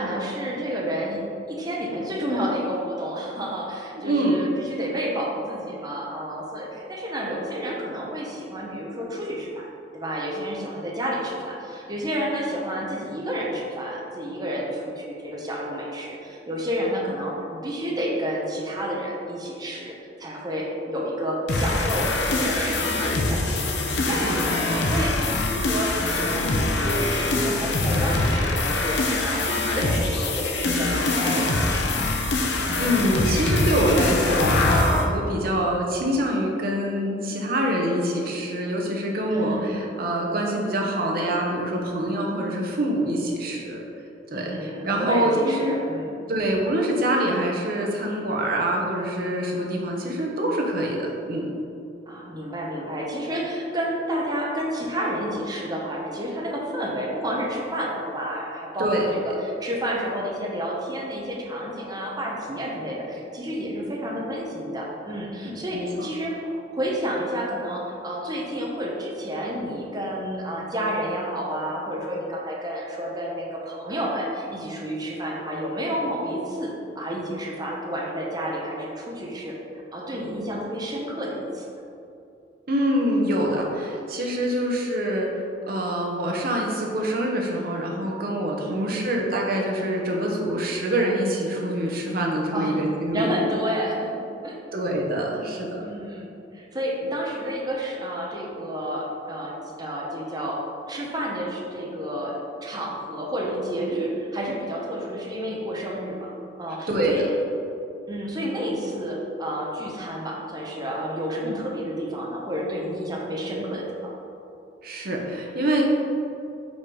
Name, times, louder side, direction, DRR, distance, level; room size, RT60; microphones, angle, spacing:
voice 1, 0.0-9.6 9.9-31.9 39.3-39.8 44.3-46.2 52.1-79.5 79.9-81.6 88.7-89.1 92.5-92.7 93.1-94.6 95.8-100.6 100.9-102.3 102.6-106.3 106.6-107.2 108.1-113.9, equal, 25° right, -3 dB, 0.8 m, -30 dB
voice 2, 4.0-4.4 24.2-24.4 32.8-43.8 44.3-45.7 46.3-51.5 58.8-59.1 65.6-65.9 82.7-85.3 85.7-93.3 94.7-95.8 106.9-107.1 111.4-111.6 114.8-115.8, right 1 dB, 55° right, -1 dB, 0.9 m, -25 dB
sound 1, 21.5-35.0, left 2 dB, 70° left, 0.6 m, -24 dB
5.1 x 4.0 x 4.7 m, 2.7 s
head